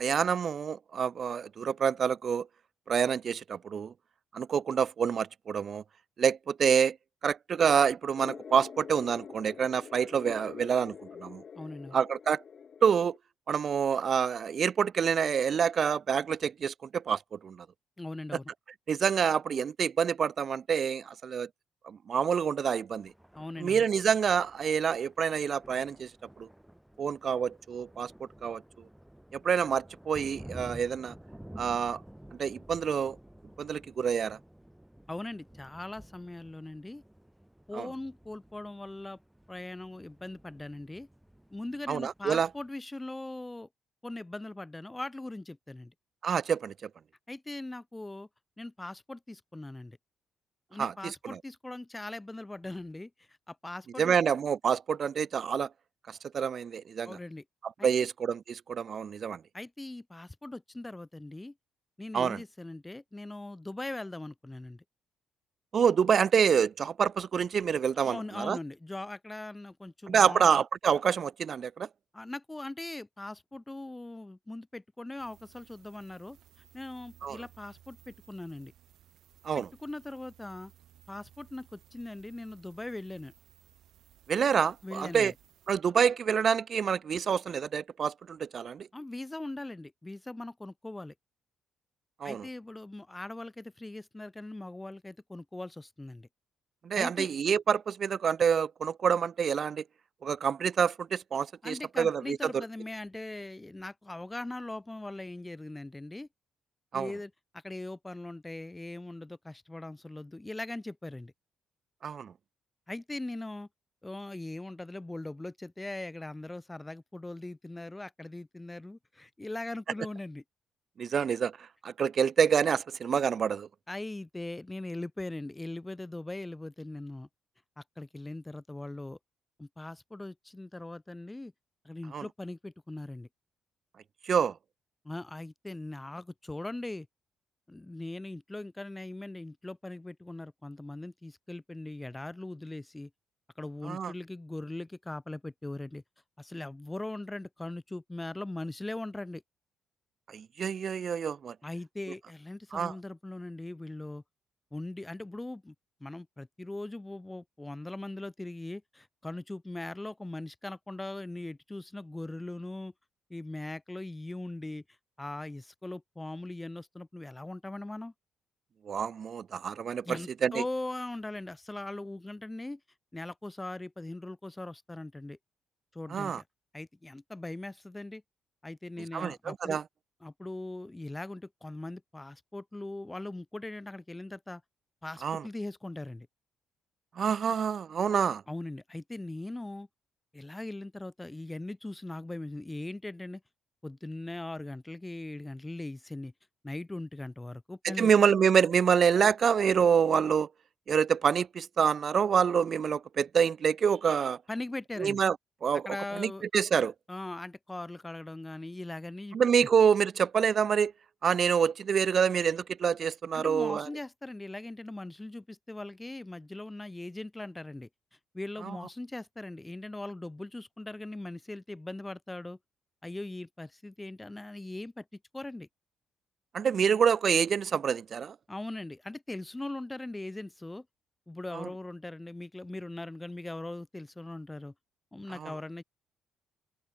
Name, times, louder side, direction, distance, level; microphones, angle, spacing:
voice 1, 0.0-2.5 2.9-3.9 4.3-5.8 6.2-7.0 7.2-11.4 11.9-12.4 12.8-13.2 13.5-17.7 18.9-21.5 21.8-23.1 23.6-26.1 26.4-26.5 27.0-28.1 28.4-28.6 29.3-31.1 31.6-32.0 32.4-33.2 33.6-34.4 37.7-37.9 41.9-42.5 46.2-46.7 50.8-51.4 54.0-55.7 56.3-57.2 57.8-59.4 62.1-62.4 65.7-68.6 70.1-71.9 77.2-77.4 79.4-79.7 84.3-85.3 85.7-88.9 92.2-92.5 96.8-99.8 100.2-102.5 106.9-107.1 112.0-112.3 121.0-121.5 121.8-123.7 132.1-132.2 134.3-134.5 143.9-144.1 150.3-151.5 152.7-152.9 168.9-170.6 176.1-176.4 179.1-179.8 185.2-185.4 187.2-188.4 197.8-200.5 200.9-204.4 205.0-205.4 205.6-205.8 206.2-206.9 209.3-210.9 211.2-213.9 218.6-218.8 226.5-228.3 231.5-231.7 235.4-235.5, right 7 dB, 50° right, 0.4 m, -27 dB
sound 1, 8.2-13.2, left 7 dB, 50° left, 1.2 m, -46 dB
voice 2, 11.5-12.0 18.0-18.5 23.3-23.8 35.1-37.0 37.7-39.2 39.5-41.1 41.5-43.7 44.0-45.9 47.3-48.3 48.6-50.0 50.7-54.2 57.0-57.4 57.8-57.9 59.5-61.5 62.0-64.8 67.9-70.5 72.1-78.7 79.5-80.7 81.1-83.3 84.8-85.3 88.9-91.1 92.2-96.3 96.9-97.3 101.6-106.3 106.9-111.3 112.9-113.7 114.0-120.4 123.9-127.3 127.8-129.2 129.6-131.5 131.8-133.3 135.0-137.1 137.7-143.1 143.6-146.0 146.4-149.4 151.6-154.2 154.7-155.7 156.0-162.9 163.3-164.8 165.2-168.1 170.0-172.8 173.1-175.4 175.9-176.4 176.7-178.2 178.6-179.8 180.2-184.6 185.0-186.3 188.5-189.9 190.3-193.4 193.8-196.3 196.6-198.1 204.5-205.2 205.8-206.5 207.1-209.7 213.3-217.9 218.3-222.6 223.0-225.0 225.3-225.7 228.5-230.8 231.3-234.7 235.1-235.8, left 2 dB, 15° left, 0.8 m, -40 dB
Thunder, 23.0-42.7, right 1 dB, 5° right, 1.6 m, -52 dB
sound 2, 75.2-85.7, right 12 dB, 75° right, 3.6 m, -60 dB
cardioid pair, 90°, 0 cm